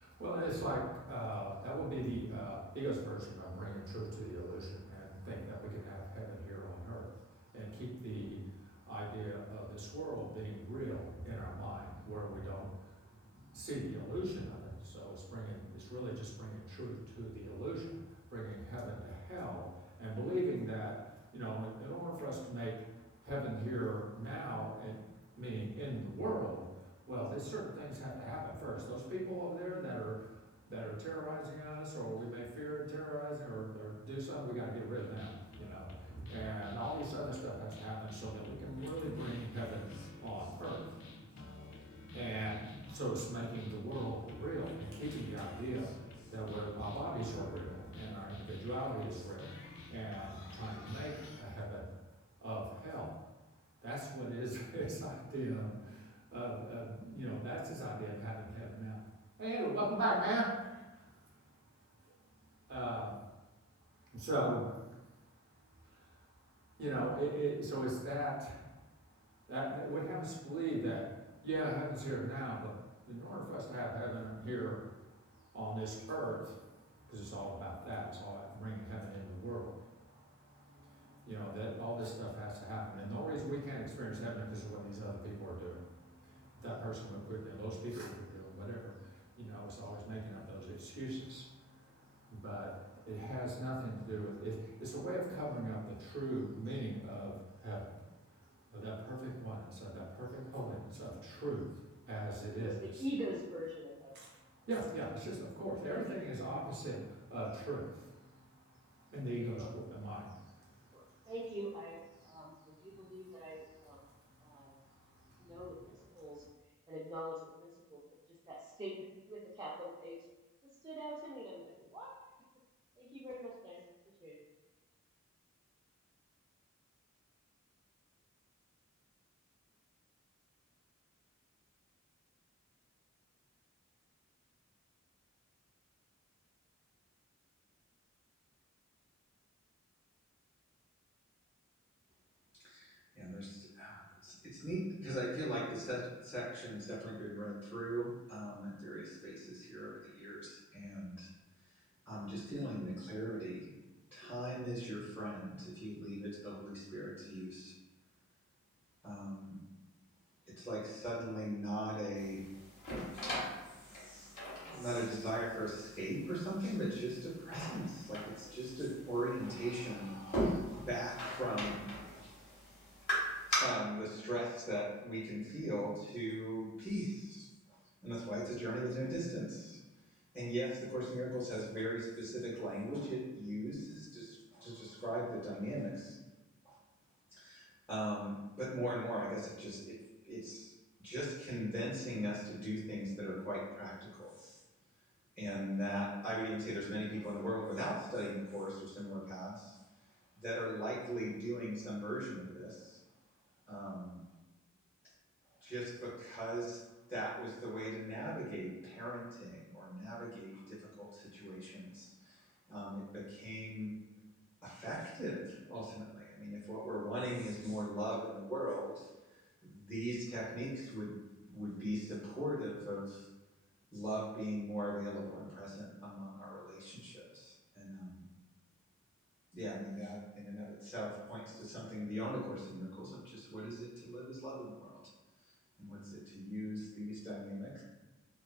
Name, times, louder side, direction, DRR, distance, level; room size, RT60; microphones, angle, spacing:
voice 1, 0.0-41.8 42.1-52.1 52.4-53.3 53.8-62.1 62.5-63.2 63.8-103.0 104.4-111.3 112.3-112.5 112.9-113.0 114.2-115.6, right 1 dB, 55° right, -5 dB, 0.6 m, -41 dB
sound 1, 35.0-51.4, left 2 dB, 70° left, 0.3 m, -52 dB
voice 2, 102.6-104.1 105.9-106.2 109.4-109.7 110.9-114.0 114.4-114.8 115.4-116.4 116.9-118.0 118.3-118.9 119.3-120.2 120.6-122.3 123.0-123.8 124.2-124.4, equal, 20° right, -9 dB, 0.3 m, -45 dB
voice 3, 142.6-151.3 152.1-153.7 154.1-157.7 159.0-159.6 160.6-162.4 163.2-163.4 163.8-164.3 164.7-171.8 172.1-172.5 173.5-177.5 178.0-179.8 180.3-186.2 186.6-186.7 187.4-190.0 190.2-190.7 191.0-194.6 195.4-199.8 200.3-203.0 203.7-204.2 205.6-206.8 207.1-212.4 212.7-213.9 214.6-219.1 219.6-221.1 221.5-223.2 223.9-228.2 229.5-235.0 235.8-237.8, equal, 10° left, -12 dB, 0.7 m, -40 dB
sound 2, 162.2-173.6, equal, 40° left, 0.9 m, -41 dB
2.3 x 2.3 x 2.3 m, 1.1 s
head